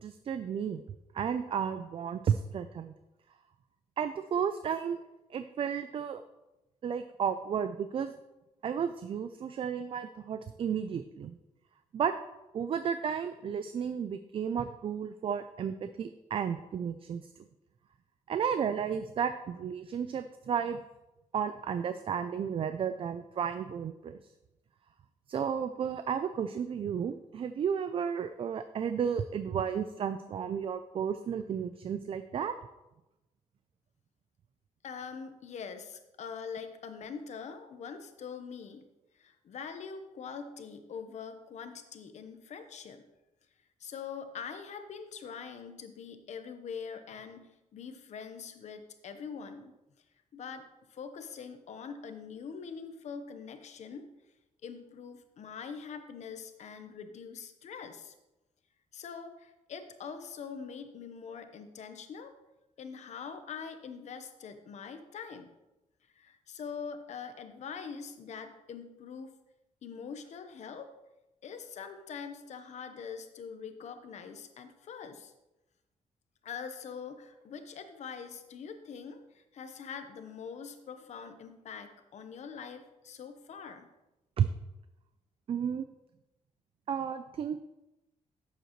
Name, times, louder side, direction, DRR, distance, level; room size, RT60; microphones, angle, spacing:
voice 1, 0.0-0.8 1.1-2.9 4.0-5.0 5.3-6.2 6.8-8.1 8.6-11.4 11.9-12.1 12.5-17.3 18.3-20.8 21.3-24.2 25.3-32.5 84.4-84.5 85.5-85.9 86.9-87.6, right 7 dB, 45° right, 10 dB, 0.4 m, -33 dB
voice 2, 34.8-38.8 39.1-43.0 43.8-49.7 50.3-50.6 50.9-54.0 54.6-58.1 58.9-62.3 62.8-65.5 66.1-69.3 69.8-70.9 71.4-75.3 76.4-83.9, left 6 dB, 60° left, 8 dB, 0.9 m, -43 dB
11.5 x 7.9 x 3.0 m, 0.99 s
wide cardioid pair, 150°, 13 cm